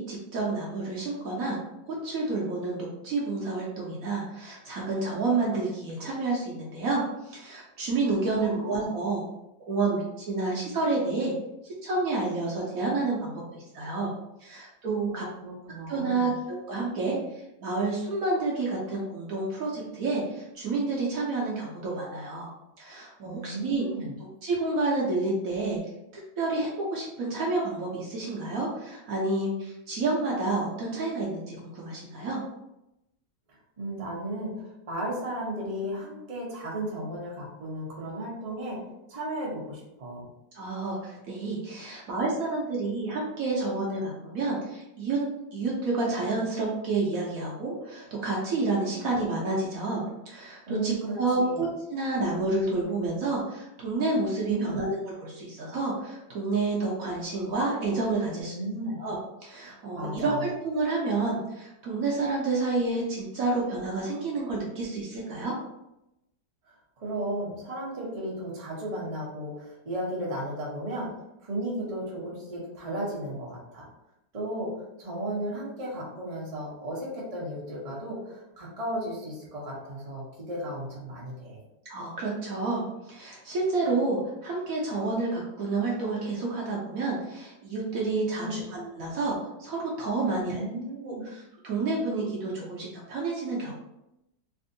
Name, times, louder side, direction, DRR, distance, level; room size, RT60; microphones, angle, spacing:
voice 1, 0.0-1.6 1.9-9.2 9.6-11.3 11.8-14.1 14.4-15.3 15.9-17.2 17.6-22.5 22.8-23.9 24.4-25.8 26.4-32.4 40.5-45.2 45.5-58.5 59.0-65.5 81.9-90.6 91.0-93.7, right 3 dB, 65° right, -4 dB, 0.9 m, -29 dB
voice 2, 8.1-8.9 15.1-16.3 23.2-24.2 33.8-38.8 39.1-40.3 50.7-51.6 54.5-54.8 58.3-59.0 59.6-60.5 66.6-71.1 71.4-73.9 74.3-74.7 75.0-81.6 88.3-88.6 90.3-91.2, right 1 dB, 40° right, -4 dB, 0.5 m, -35 dB
3.5 x 2.6 x 2.6 m, 0.88 s
omnidirectional pair, 1.9 m